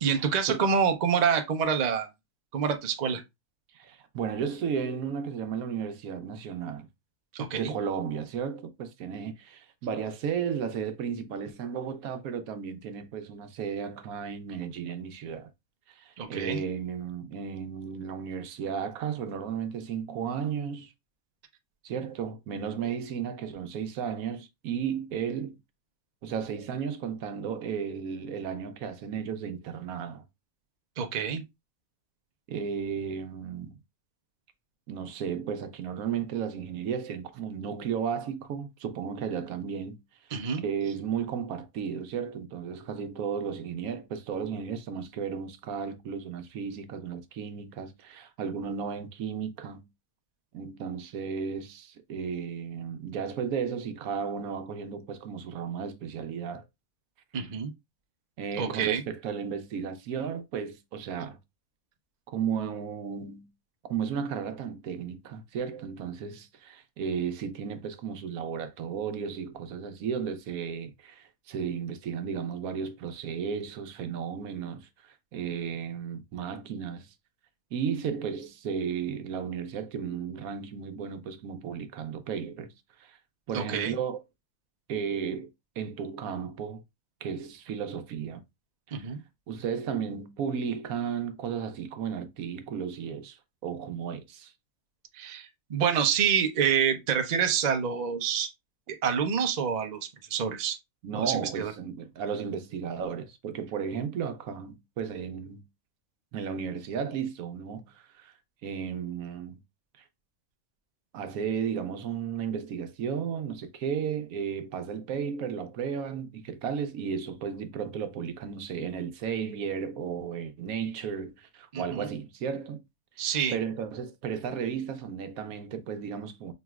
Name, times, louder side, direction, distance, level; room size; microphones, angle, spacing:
voice 1, 0.0-2.1 2.5-3.2 7.3-7.7 16.2-16.6 31.0-31.4 40.3-40.6 57.3-57.7 58.6-59.0 83.5-83.9 88.9-89.2 95.1-98.5 98.9-100.8 101.1-101.7 121.7-122.1 123.2-123.6, right 7 dB, 50° right, 0.5 m, -27 dB
voice 2, 3.7-6.9 7.6-15.5 15.9-20.9 21.8-25.6 26.2-30.2 32.5-33.8 34.9-40.0 40.3-49.9 50.5-56.6 58.4-61.4 62.3-63.5 63.9-77.1 77.7-82.7 83.0-83.2 83.5-84.2 84.9-85.5 85.8-86.8 87.2-88.4 88.9-89.2 89.5-94.5 101.0-105.6 106.3-108.3 108.6-109.6 110.0-110.1 111.1-122.8 123.2-126.5, right 7 dB, 80° right, 1.1 m, -34 dB
5.1 x 3.0 x 2.3 m
omnidirectional pair, 1.5 m